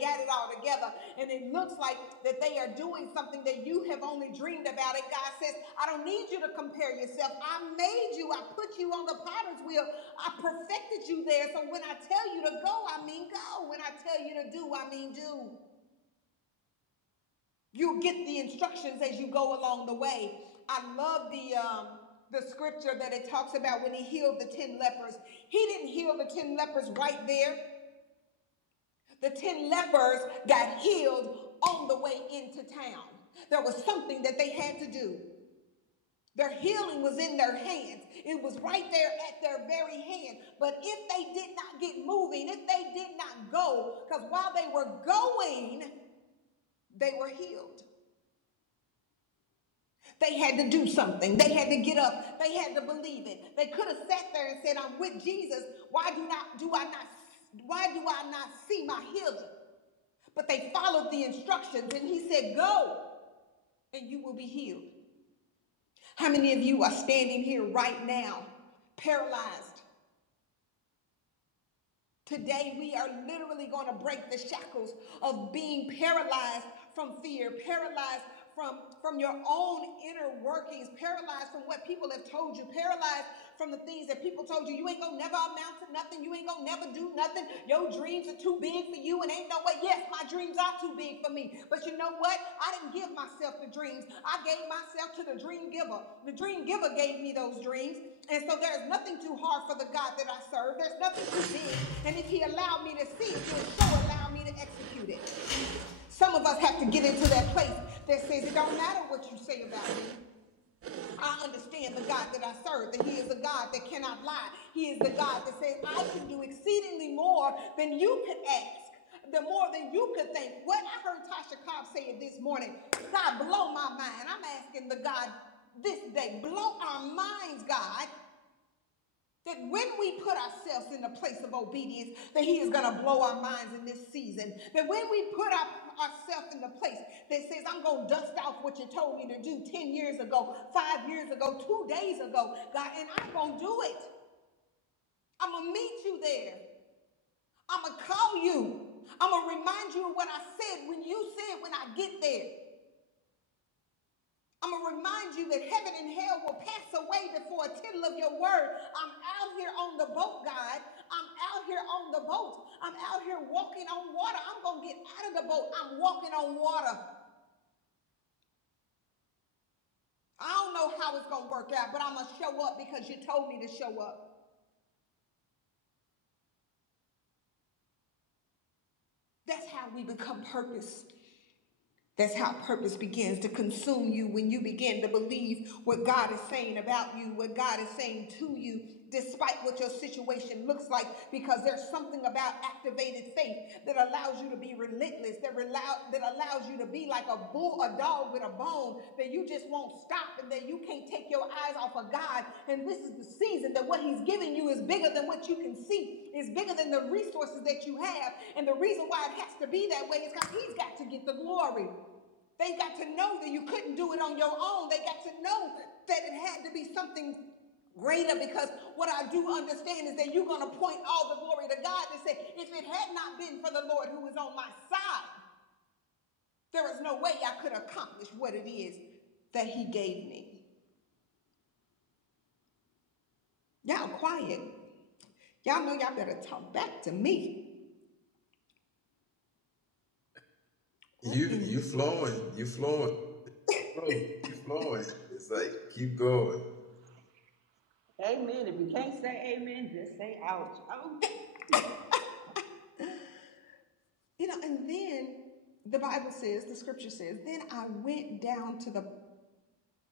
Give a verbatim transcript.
got it all together, and it looks like that they are doing something that you have only dreamed about. And God says, I don't need you to compare yourself. I made you. I put you on the potter's wheel. I perfected you there. So when I tell you to go, I mean go. When I tell you to do, I mean do. You get the instructions as you go along the way. I love the um, the scripture that it talks about when he healed the ten lepers. He didn't heal the ten lepers right there. The ten lepers got healed on the way into town. There was something that they had to do. Their healing was in their hands. It was right there at their very hand. But if they did not get moving, if they did not go, because while they were going, they were healed. They had to do something. They had to get up. They had to believe it. They could have sat there and said, I'm with Jesus. Why do not do I not why do I not see my healing? But they followed the instructions, and he said, go, and you will be healed. How many of you are standing here right now, paralyzed? Today, we are literally going to break the shackles of being paralyzed from fear, paralyzed from, from your own inner workings, paralyzed from what people have told you, paralyzed from the things that people told you. You ain't gonna never amount to nothing. You ain't gonna never do nothing. Your dreams are too big for you, and ain't no way. Yes, my dreams are too big for me. But you know what? I didn't give myself the dreams. I gave myself to the dream giver. The dream giver gave me those dreams. And so there's nothing too hard for the God that I serve. There's nothing too big. And if he allowed me to see it, he'll so allow me to execute it. Some of us have to get into that place that says it don't matter what you say about me. I understand the God that I serve, that he is a God that cannot lie. He is the God that says, I can do exceedingly more than you could ask, the more than you could think. What I heard Tasha Cobb say it this morning, God, blow my mind. I'm asking the God this day, blow our minds, God, that when we put ourselves in a place of obedience, that he is going to blow our minds in this season. That when we put our, ourselves in the place that says, I'm going to dust off what you told me to do ten years ago, five years ago, two days ago, God, and I'm going to do it. I'm going to meet you there. I'm going to call you. I'm going to remind you of what I said when you said when I get there. I'm going to remind you that heaven and hell will pass away before a tittle of your word. I'm out here on the boat, God. I'm out here on the boat. I'm out here walking on water. I'm going to get out of the boat. I'm walking on water. I don't know how it's going to work out, but I'm going to show up because you told me to show up. That's how we become purpose. That's how purpose begins to consume you, when you begin to believe what God is saying about you, what God is saying to you, despite what your situation looks like, because there's something about activated faith that allows you to be relentless, that, allow, that allows you to be like a bull, a dog with a bone, that you just won't stop and that you can't take your eyes off of God. And this is the season that what he's giving you is bigger than what you can see. It's bigger than the resources that you have. And the reason why it has to be that way is because he's got to get the glory. They got to know that you couldn't do it on your own. They got to know that it had to be something greater, because what I do understand is that you're going to point all the glory to God and say, if it had not been for the Lord who was on my side, there is no way I could accomplish what it is that he gave me. Y'all quiet. Y'all know y'all better talk back to me. You you flowing, you flowing, you flowing. It's like, keep going. Amen. If you can't say amen, just say ouch. Oh. You know, and then the Bible says, the scripture says, then I went down to the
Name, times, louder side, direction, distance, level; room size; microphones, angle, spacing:
voice 1, 0.0-2.0 2.2-15.5 17.7-20.3 20.7-22.0 22.3-27.6 29.2-35.2 36.4-45.9 46.9-47.7 50.0-55.6 55.9-57.1 57.5-59.4 60.4-62.9 63.9-64.8 66.0-68.5 69.0-69.6 72.3-98.0 98.3-105.2 106.0-110.2 111.2-118.7 119.1-125.3 125.7-128.1 129.5-143.9 145.4-146.6 147.7-148.7 149.1-152.4 154.6-160.8 161.1-162.5 162.8-167.0 170.4-174.1 179.5-181.0 182.2-188.8 189.1-206.1 206.3-211.9 212.6-217.4 217.9-225.3 226.7-228.9 229.5-230.4 233.8-234.7 235.6-237.5 241.2-241.7 243.7-244.2 245.6-245.7 251.2-251.3 251.7-251.9 252.1-252.3 252.5-252.7 253.0-253.5 254.4-255.3 255.8-259.1, left 9 dB, 45° left, 1.2 m, -33 dB
sound 1, 101.1-101.9 103.1-104.0 104.6-106.3 106.8-107.5 108.1-109.0 109.6-110.2 110.8-111.4 111.8-112.3 113.0-113.4 113.7-113.8 114.2-114.3 115.0-115.5 115.8-116.3, right 9 dB, 30° right, 0.5 m, -39 dB
sound 2, 101.4-102.6 102.9-103.0 103.2-104.8 105.2-108.9 109.2-109.3, left 4 dB, 90° left, 5.0 m, -35 dB
voice 2, 241.2-243.1 244.0-244.2 244.6-246.6, left 1 dB, 5° left, 1.2 m, -32 dB
voice 3, 248.2-251.2, right 9 dB, 70° right, 1.5 m, -35 dB
18.5 x 6.4 x 8.9 m
cardioid pair, 120°, 46 cm